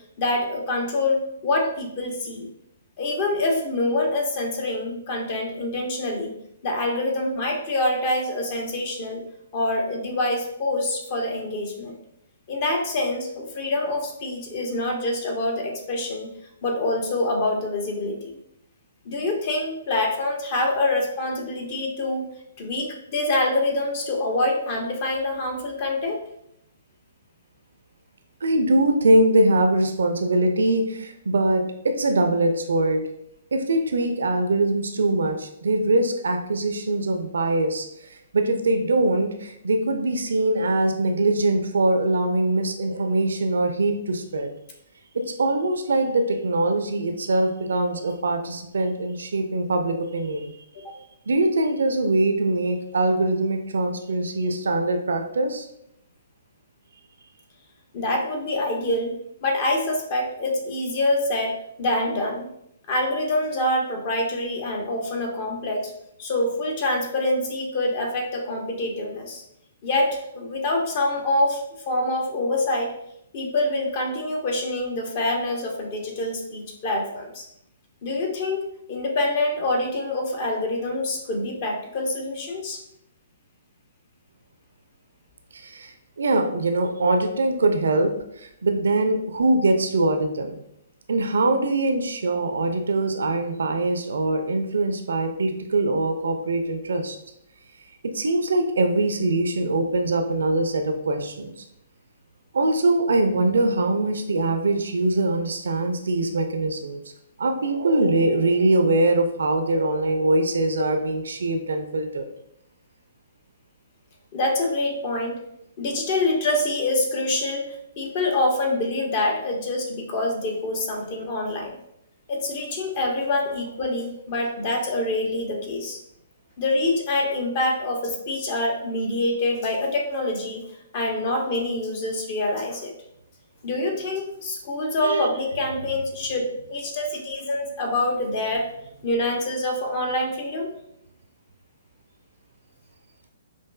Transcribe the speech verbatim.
that control what people see. Even if no one is censoring content intentionally, the algorithm might prioritize a sensational or device post for the engagement. In that sense, freedom of speech is not just about the expression but also about the visibility. Do you think platforms have a responsibility to tweak these algorithms to avoid amplifying the harmful content? I do think they have a responsibility, but it's a double edged sword. If they tweak algorithms too much, they risk accusations of bias. But if they don't, they could be seen as negligent for allowing misinformation or hate to spread. It's almost like the technology itself becomes a participant in shaping public opinion. Do you think there's a way to make algorithmic transparency a standard practice? That would be ideal, but I suspect it's easier said than done. Algorithms are proprietary and often a complex, so full transparency could affect the competitiveness. Yet, without some of form of oversight, people will continue questioning the fairness of a digital speech platforms. Do you think independent auditing of algorithms could be practical solutions? Yeah, you know, auditing could help, but then who gets to audit them? And how do you ensure auditors aren't biased or influenced by political or corporate interests? It seems like every solution opens up another set of questions. Also, I wonder how much the average user understands these mechanisms. Are people re- really aware of how their online voices are being shaped and filtered? That's a great point. Digital literacy is crucial. People often believe that uh, just because they post something online. It's reaching everyone equally, but that's uh, rarely the case. The reach and impact of a speech are mediated by a technology, and not many users realize it. Do you think schools or public campaigns should teach the citizens about their nuances of online freedom?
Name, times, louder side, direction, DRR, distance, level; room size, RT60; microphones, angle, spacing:
voice 1, 0.2-2.5 3.0-6.3 6.6-9.2 9.5-12.0 12.5-16.3 16.6-18.4 19.0-22.2 22.6-26.2 50.7-51.0 57.9-59.1 59.4-62.5 62.9-65.9 66.2-69.4 69.8-71.6 71.9-72.9 73.3-77.4 78.0-78.6 78.9-82.8 114.3-115.4 115.8-117.7 118.0-121.8 122.3-126.0 126.6-130.6 130.9-132.9 133.6-138.7 139.0-140.7, left 2 dB, 40° left, 1 dB, 0.9 m, -25 dB
voice 2, 28.4-33.0 33.5-37.9 38.3-44.6 45.1-50.5 51.3-55.7 85.5-90.6 91.1-97.2 98.0-101.6 102.5-107.0 107.4-112.2 135.0-135.3, right 2 dB, 65° right, 6 dB, 0.4 m, -22 dB
5.5 x 2.6 x 2.2 m, 0.76 s
figure-of-eight pair, 120°, 0 cm